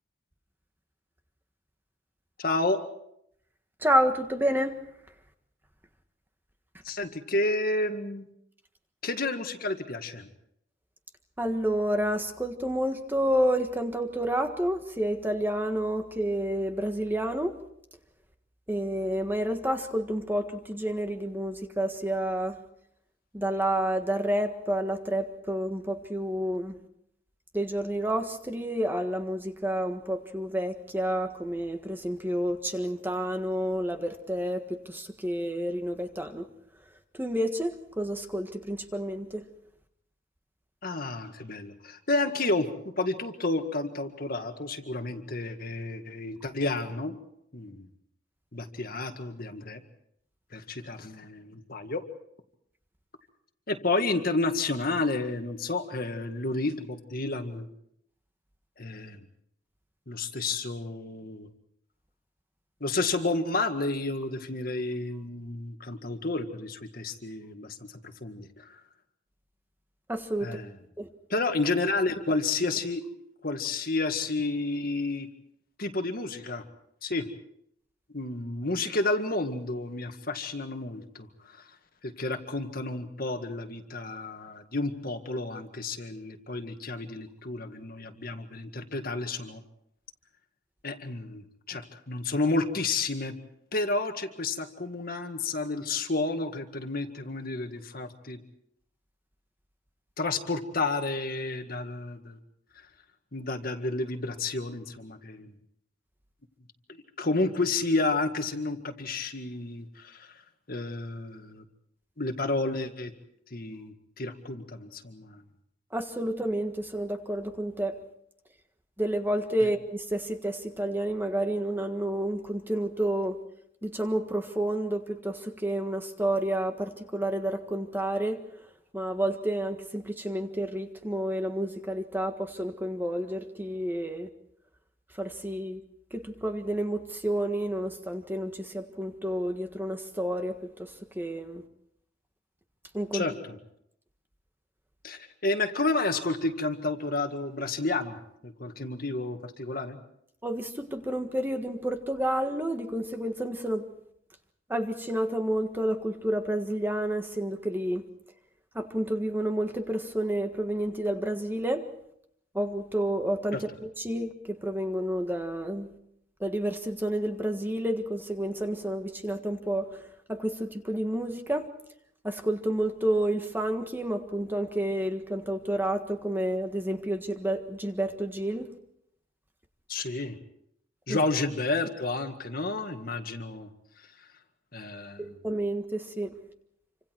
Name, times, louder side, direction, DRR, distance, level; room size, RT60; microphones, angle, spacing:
voice 1, 2.4-2.8 6.8-8.3 9.0-10.3 40.8-42.7 43.0-47.2 47.5-47.9 48.5-49.8 50.5-52.0 53.7-57.7 58.8-59.2 60.1-61.5 62.8-67.8 68.2-68.8 70.4-70.7 71.3-73.0 73.4-75.3 75.8-76.6 77.0-77.3 78.1-81.6 82.0-89.6 90.8-93.3 93.7-98.4 100.2-102.4 103.3-105.5 106.9-110.3 110.7-111.6 112.2-113.1 113.5-115.4 119.6-119.7 143.1-143.6 145.0-150.0 179.9-180.4 181.1-183.7 184.7-185.3, left 2 dB, 50° left, 6 dB, 1.9 m, -31 dB
voice 2, 3.8-4.8 11.4-17.5 18.7-22.6 23.3-26.8 27.5-36.5 37.2-39.4 70.1-70.5 71.0-71.1 115.9-118.0 119.0-123.4 123.8-128.4 128.9-134.3 135.2-135.8 136.1-141.6 142.9-143.2 150.4-153.9 154.7-158.0 158.7-161.9 162.5-163.6 164.0-165.9 166.4-171.7 172.2-178.7 181.1-181.2 185.2-186.3, right 1 dB, 10° right, 6 dB, 1.6 m, -30 dB
27.5 x 25.5 x 4.7 m, 0.74 s
head